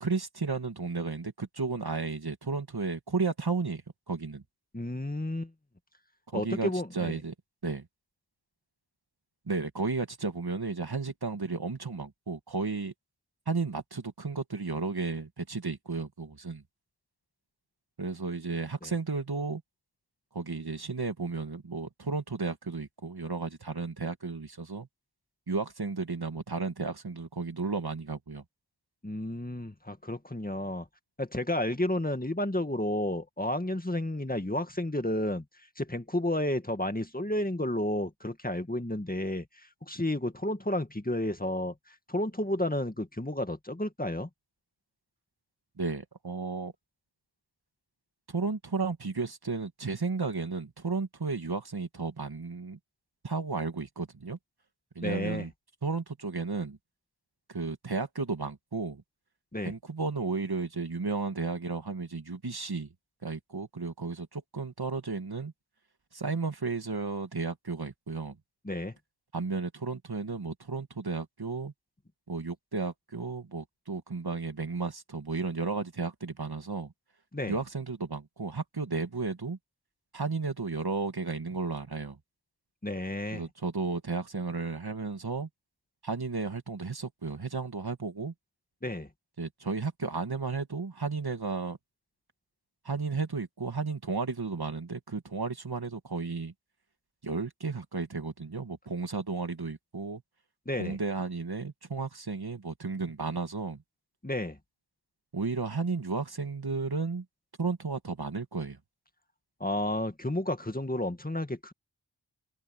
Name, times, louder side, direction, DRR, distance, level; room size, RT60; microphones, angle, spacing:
voice 1, 0.0-4.4 6.3-7.3 7.6-7.9 9.5-12.9 13.5-16.6 18.0-19.6 20.3-24.9 25.5-28.4 45.8-46.7 48.3-52.8 53.2-54.4 55.0-55.5 55.8-56.8 57.5-59.0 59.6-62.9 63.2-65.5 66.1-68.4 69.3-71.7 72.3-76.9 77.5-79.6 80.1-82.2 83.3-85.5 86.0-88.3 89.4-91.8 92.8-96.5 97.2-100.2 100.8-103.8 105.3-107.3 107.6-108.8, right 4 dB, 50° right, 2.0 m, -33 dB
voice 2, 4.7-5.5 6.3-7.2 18.8-18.9 29.0-30.9 31.2-35.4 35.8-39.4 39.9-44.3 55.0-55.5 59.5-59.7 68.6-68.9 77.3-77.6 82.8-83.5 88.8-89.1 100.7-101.0 104.2-104.6 109.6-111.7, left 1 dB, 20° left, 2.1 m, -31 dB
open air
wide cardioid pair, 55°, 47 cm